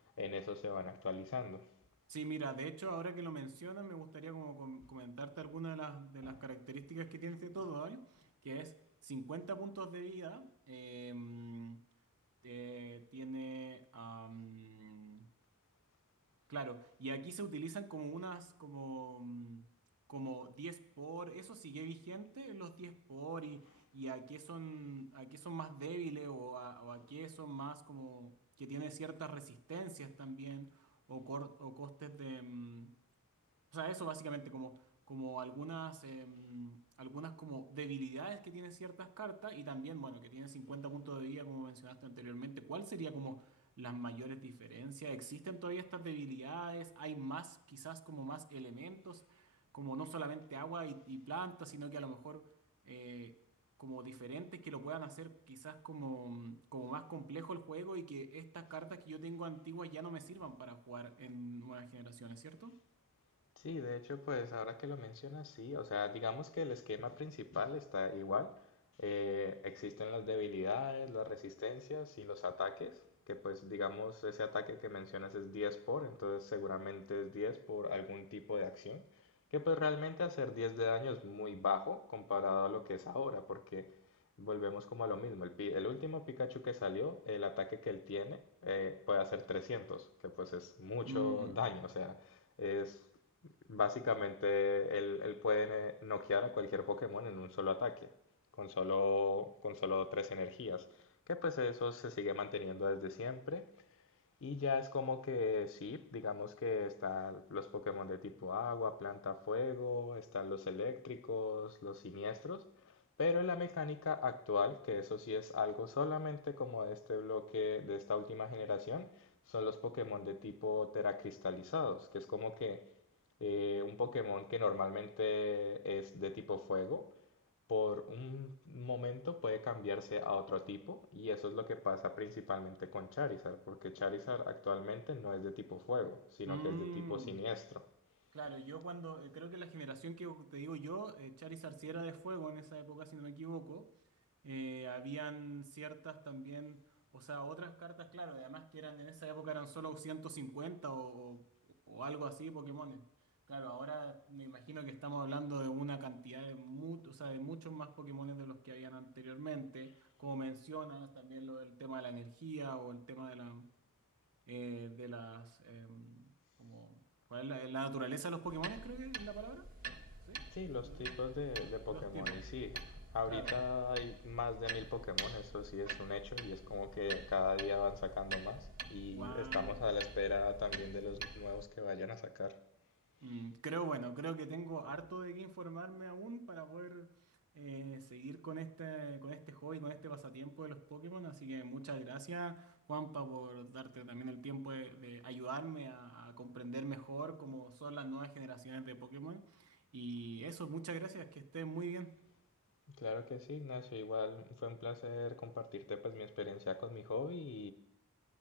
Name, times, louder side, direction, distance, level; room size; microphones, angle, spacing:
voice 1, 0.2-1.6 6.2-6.4 7.6-7.7 63.6-68.5 69.0-73.0 73.3-79.0 79.5-83.9 84.4-93.0 93.4-98.1 98.6-100.9 101.3-103.7 104.4-112.7 113.2-122.8 123.4-127.1 127.7-137.8 170.5-172.7 173.1-182.6 203.0-207.7, left 4 dB, 60° left, 0.6 m, -38 dB
voice 2, 2.1-8.0 8.4-8.7 9.0-11.8 12.4-15.3 16.5-19.7 20.1-23.6 23.9-30.7 31.1-32.9 33.7-34.7 35.1-43.5 43.8-52.4 52.8-53.3 53.8-62.8 91.0-91.6 136.4-137.4 138.3-143.9 144.4-146.8 147.1-151.4 151.9-153.0 153.5-163.7 164.5-166.3 166.6-167.0 167.3-169.6 170.3-170.4 170.8-171.1 171.9-172.4 173.3-173.6 179.1-179.8 183.2-187.1 187.5-202.1, right 4 dB, 90° right, 0.7 m, -44 dB
sound 1, 168.5-181.6, right 5 dB, 40° right, 0.6 m, -47 dB
8.6 x 6.4 x 7.5 m
head